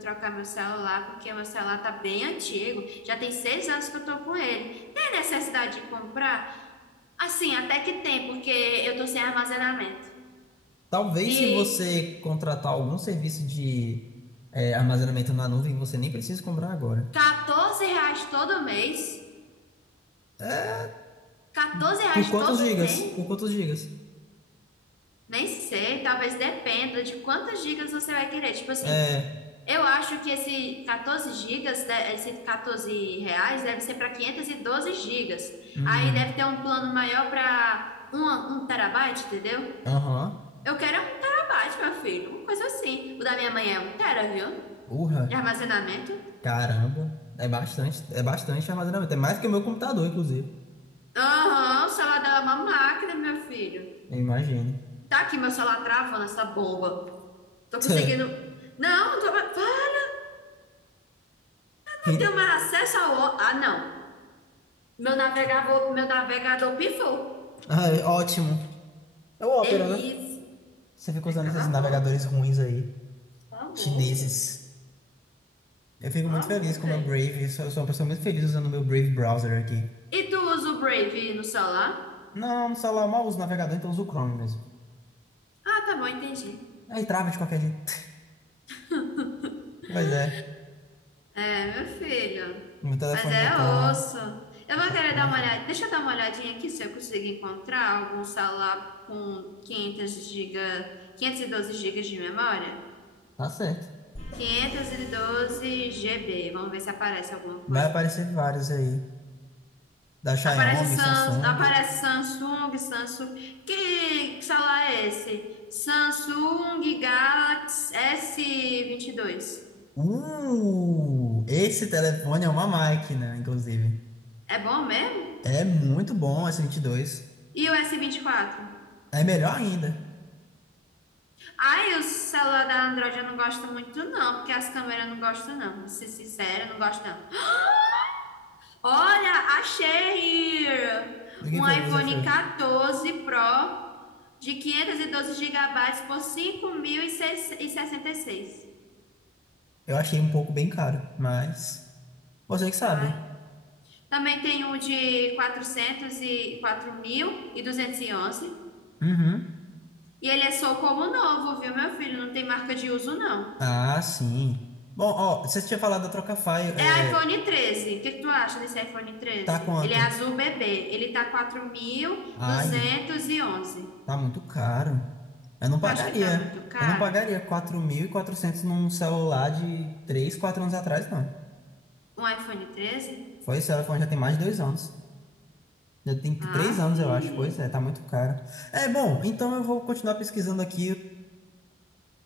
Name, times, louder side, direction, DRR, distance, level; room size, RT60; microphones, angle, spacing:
voice 1, 0.0-6.6 7.2-10.0 11.3-11.7 17.1-19.2 21.5-23.2 25.3-29.0 29.7-39.7 40.6-44.6 45.3-46.2 51.1-53.9 55.1-57.0 57.7-58.3 58.8-60.1 61.9-63.9 65.0-67.3 67.6-67.7 69.6-70.2 71.3-72.0 73.5-74.3 76.3-77.2 80.1-82.0 85.6-86.6 88.7-89.6 89.8-90.4 91.3-92.6 93.1-94.4 94.7-100.9 101.2-102.8 104.3-107.8 110.4-115.5 115.7-119.6 124.5-125.3 127.5-128.7 131.4-138.3 138.6-143.8 144.4-148.5 152.8-153.1 154.1-158.5 160.2-163.5 166.8-172.2 172.5-173.9 175.8-177.2 182.2-183.2 186.4-187.6, left 4 dB, 75° left, 9 dB, 1.0 m, -27 dB
voice 2, 10.9-14.0 14.5-17.1 20.4-20.9 21.7-21.9 22.1-23.9 28.8-29.3 35.8-36.3 39.9-40.4 44.9-45.3 46.4-50.5 54.1-54.8 57.8-58.1 62.0-62.3 67.7-68.6 69.4-70.0 71.0-72.9 73.8-74.6 76.0-79.9 82.3-84.6 86.9-88.1 89.9-90.3 92.8-94.0 95.1-95.5 103.4-103.9 107.7-109.0 110.2-111.7 120.0-124.0 125.4-127.2 129.1-130.0 141.4-142.3 149.9-151.8 152.5-153.2 159.0-159.5 163.6-164.7 165.0-167.2 169.5-170.1 172.4-172.9 174.1-175.1 175.6-176.5 176.8-181.3 183.5-184.9 186.1-190.9, left 2 dB, 20° left, 10 dB, 0.3 m, -26 dB
sound 1, 104.1-106.9, equal, 40° left, 1.6 m, -42 dB
18.0 x 6.4 x 6.3 m, 1.5 s
head